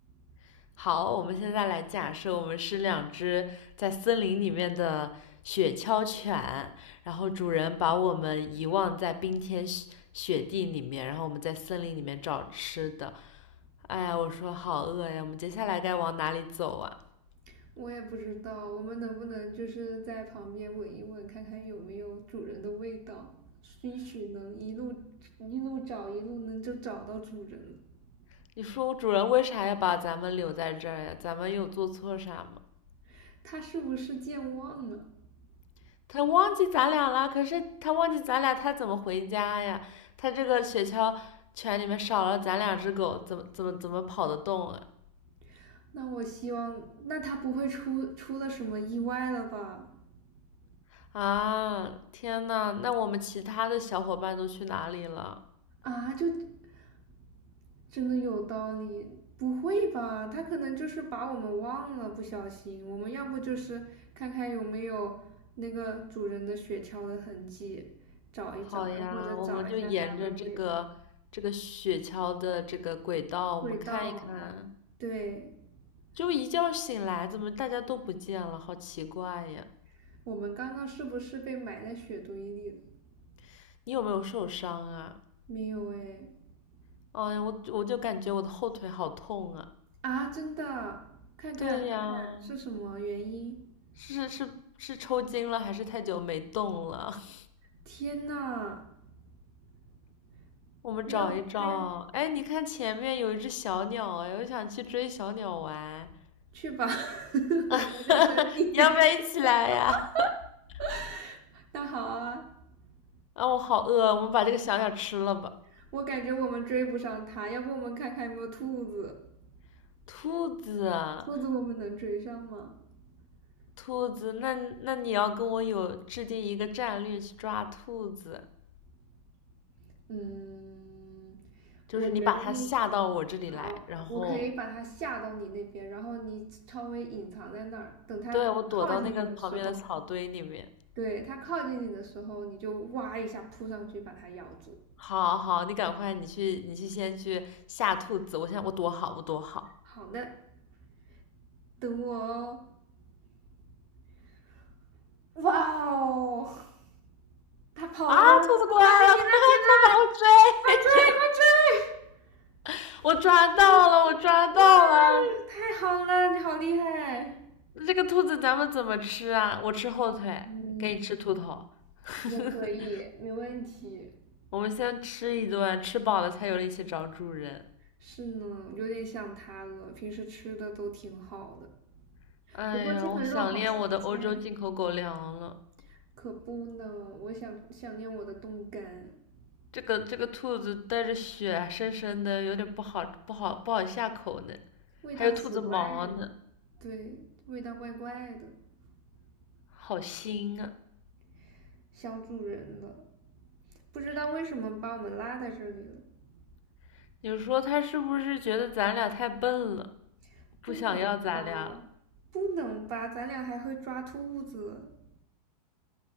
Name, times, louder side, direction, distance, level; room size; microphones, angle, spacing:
voice 1, 0.8-5.1 5.4-9.9 10.1-13.3 13.9-16.9 28.6-32.6 36.1-41.3 41.6-44.8 51.1-55.3 68.7-70.9 71.3-74.7 76.2-79.6 83.9-85.1 87.1-89.6 91.6-92.5 94.0-94.5 94.8-97.4 100.8-106.1 107.7-110.0 113.4-115.5 120.1-121.3 123.8-128.4 131.9-134.4 138.3-140.7 145.0-149.6 158.1-161.1 162.6-165.3 167.8-170.4 170.8-171.6 172.0-172.9 174.5-177.6 182.6-185.5 189.7-194.6 195.2-196.3 199.8-200.7 207.2-209.8 210.6-211.8, left 10 dB, 50° left, 0.6 m, -28 dB
voice 2, 17.5-23.3 23.6-25.1 25.4-27.8 33.1-35.0 45.5-49.9 55.8-56.9 57.9-65.2 65.6-67.9 68.3-70.6 73.6-74.5 75.0-75.5 80.3-82.8 85.5-86.3 90.0-91.0 91.4-93.6 97.9-98.9 101.1-101.9 106.5-108.9 109.4-110.4 110.8-112.5 115.8-119.2 121.3-122.8 130.1-131.4 132.0-132.7 133.5-139.8 141.0-144.8 149.8-150.4 151.8-152.6 155.4-156.7 157.8-160.0 160.6-162.0 163.6-163.8 164.5-167.4 170.4-171.3 172.2-174.1 178.0-181.7 182.5-183.7 184.1-184.4 186.2-189.2 195.0-196.2 196.8-198.5 201.4-201.5 202.0-203.0 203.9-206.0 210.7-211.1 211.3-211.8 212.3-214.9, right 4 dB, 15° right, 0.4 m, -33 dB
11.0 x 5.0 x 6.9 m
supercardioid pair, 180°, 21 cm